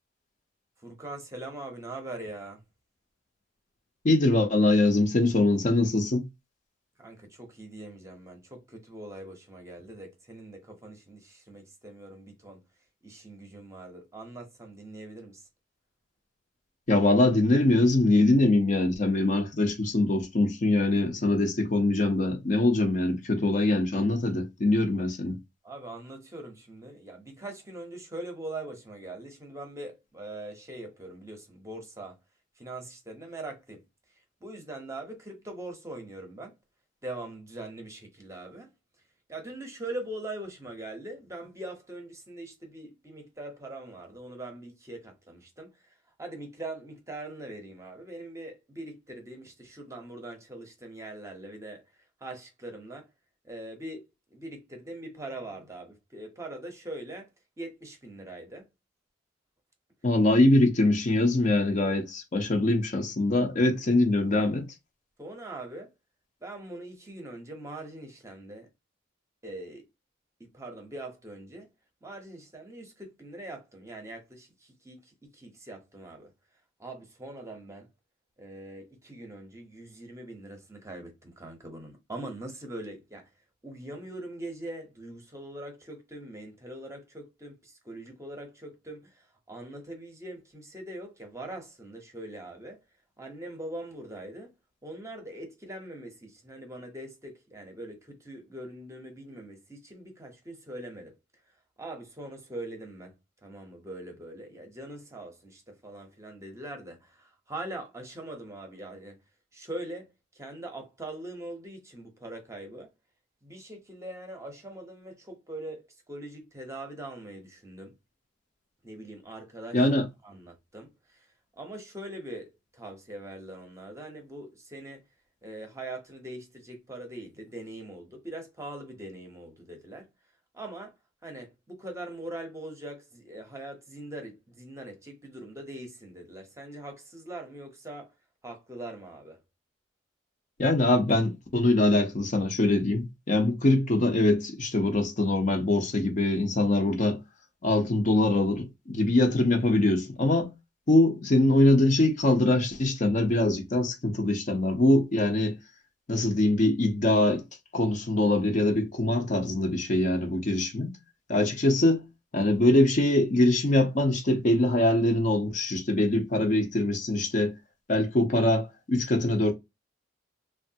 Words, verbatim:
Furkan selam abi, ne haber ya? İyidir vallahi yazdım. Seni sormalı. Sen nasılsın? Kanka çok iyi diyemeyeceğim ben. Çok kötü bir olay başıma geldi de senin de kafanı şimdi şişirmek istemiyorum. Bir ton işin gücün vardır. Anlatsam dinleyebilir misin? Ya vallahi dinlerim yazım. Niye dinlemeyeyim yani? Sen benim arkadaşımsın, dostumsun yani. Sana destek olmayacağım da ne olacağım yani? Bir kötü olay gelmiş. Anlat hadi. Dinliyorum ben seni. Abi anlatıyorum şimdi. Ya birkaç gün önce şöyle bir olay başıma geldi. Şimdi ben bir e, şey yapıyorum biliyorsun. Borsa, finans işlerine meraklıyım. Bu yüzden de abi kripto borsa oynuyorum ben. Devamlı düzenli bir şekilde abi. Ya dün de şöyle bir olay başıma geldi. Ben bir hafta öncesinde işte bir, bir miktar param vardı. Onu ben bir ikiye katlamıştım. Hadi miktar, miktarını da vereyim abi. Benim bir biriktirdiğim işte şuradan buradan çalıştığım yerlerle bir de harçlıklarımla e, bir biriktirdiğim bir para vardı abi. E, para da şöyle yetmiş bin liraydı. Vallahi iyi biriktirmişsin yazım yani. Gayet başarılıymış aslında. Evet seni dinliyorum. Devam et. Sonra abi ben bunu iki gün önce marjin işlemde e, pardon bir hafta önce marjin işlemde yüz kırk bin lira yaptım. Yani yaklaşık iki x yaptım abi. Abi sonradan ben e, iki gün önce yüz yirmi bin lirasını kaybettim kanka bunun. Ama nasıl böyle yani uyuyamıyorum gece, duygusal olarak çöktüm, mental olarak çöktüm, psikolojik olarak çöktüm. Anlatabileceğim kimse de yok ya, var aslında şöyle abi. Annem babam buradaydı. Onlar da etkilenmemesi için hani bana destek, yani böyle kötü göründüğümü bilmemesi için birkaç gün söylemedim. Abi sonra söyledim ben. Tamam mı, böyle böyle. Ya canın sağ olsun işte falan filan dediler de. Hala aşamadım abi yani. Şöyle kendi aptallığım olduğu için bu para kaybı. Bir şekilde yani aşamadım ve çok böyle psikolojik tedavi de almayı düşündüm. Ne bileyim arkadaşlarıma Yani anlattım. Ama şöyle bir tavsiye verdiler onlar da. Hani bu seni e, hayatını değiştirecek para değildi. Deneyim oldu. Biraz pahalı bir deneyim oldu dediler. Ama hani bu kadar moral bozacak, zi- e, hayatı zindan, zindan edecek bir durumda değilsin dediler. Sence haksızlar mı yoksa haklılar mı abi? Yani abi ben konuyla alakalı sana şöyle diyeyim. Yani bu kriptoda evet işte burası da normal borsa gibi insanlar burada altın dolar alır gibi yatırım yapabiliyorsun. Ama bu senin oynadığın şey kaldıraçlı işlemler birazcık daha sıkıntılı işlemler. Bu yani nasıl diyeyim bir iddia konusunda olabilir ya da bir kumar tarzında bir şey yani bu girişimin. Ya açıkçası yani böyle bir şeye girişim yapman işte belli hayallerin olmuş işte belli bir para biriktirmişsin işte belki o para üç katına dört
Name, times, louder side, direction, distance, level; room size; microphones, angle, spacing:
voice 1, 0.8-2.6 7.0-12.6 13.0-15.5 25.6-32.2 32.6-33.8 34.4-36.5 37.0-38.7 39.3-51.8 52.2-53.1 53.4-57.3 57.6-58.7 65.2-65.9 66.4-68.7 69.4-69.8 70.4-71.7 72.0-76.3 76.8-77.9 78.4-83.3 83.6-92.8 93.2-94.5 94.8-101.2 101.8-103.1 103.4-109.2 109.5-112.9 113.4-118.0 118.8-119.9 120.2-121.3 121.6-125.1 125.4-130.1 130.5-130.9 131.2-138.1 138.4-139.4, right 1 dB, 15° right, 0.7 m, -42 dB
voice 2, 4.0-6.3 16.9-25.4 60.0-64.7 119.7-120.1 140.6-147.2 147.6-150.5 150.9-155.6 156.1-157.4 157.7-161.0 161.3-162.0 162.3-167.5 167.9-169.5, left 2 dB, 40° left, 0.6 m, -23 dB
3.2 x 2.2 x 2.7 m
head